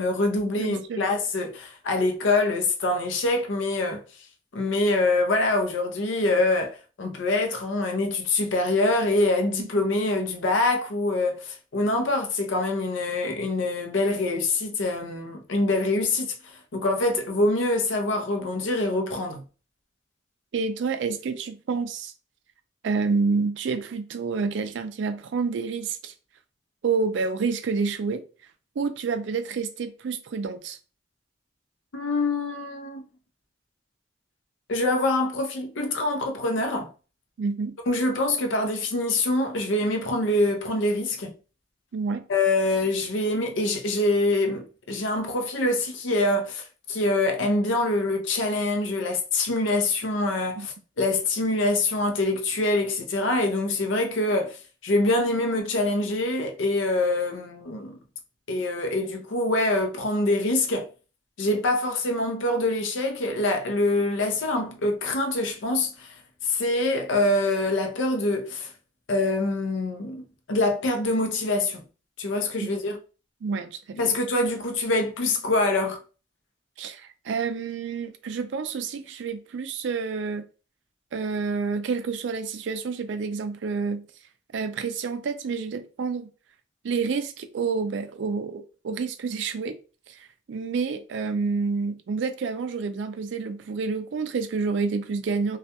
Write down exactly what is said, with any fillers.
Heu, redoubler Bien une sûr. classe, heu, à l'école, c'est un échec, mais heu mais heu, voilà, aujourd'hui, heu, on peut être en études supérieures et être diplômé, heu, du bac ou heu, ou n'importe. C'est quand même une, heu, une belle réussite, hem, une belle réussite. Donc en fait, vaut mieux savoir rebondir et reprendre. Et toi, est-ce que tu penses, hem, tu es plutôt, heu, quelqu'un qui va prendre des risques au, bah, au risque d'échouer ou tu vas peut-être rester plus prudente? Mmh, je vais avoir un profil ultra entrepreneur, Mmh mh. donc je pense que par définition, je vais aimer prendre le prendre les risques. Ouais. Heu, je vais aimer et j'ai j'ai j'ai un profil aussi qui est, heu, qui, heu, aime bien le le challenge, la stimulation, heu, la stimulation intellectuelle et cetera et donc c'est vrai que, je vais bien aimer me challenger et hem et heu et du coup, ouais, heu, prendre des risques. J'ai pas forcément peur de l'échec. La le la seule un p crainte, je pense, c'est, heu, la peur de, hem, de la perte de motivation. Tu vois ce que je veux dire? Ouais, tout à Parce fait. que toi, du coup, tu vas être plus quoi alors? Hem, je pense aussi que je vais plus, heu heu, quelle que soit la situation, j'ai pas d'exemple, heu heu, précis en tête, mais je vais peut-être prendre les risques au, bah, au au risque d'échouer. Mais hem, peut-être qu'avant j'aurais bien pesé le pour et le contre. Est-ce que j'aurais été plus gagnante?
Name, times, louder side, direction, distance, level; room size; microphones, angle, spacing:
voice 1, 0.0-4.0 4.5-19.4 31.9-33.0 34.7-36.9 37.9-41.3 42.3-58.0 58.5-60.9 61.4-66.1 66.4-68.7 69.1-70.2 70.5-71.8 72.2-73.0 73.9-76.0, left 2 dB, 90° left, 0.6 m, -25 dB
voice 2, 0.6-1.0 9.6-9.7 20.5-22.1 22.8-26.1 26.8-28.2 28.8-30.8 37.4-37.8 41.9-42.2 50.6-50.7 72.6-72.7 73.4-74.1 76.8-80.4 81.1-84.1 84.5-86.3 86.8-89.8 90.1-95.6, right 4 dB, 75° right, 0.4 m, -28 dB
2.3 x 2.1 x 2.8 m
head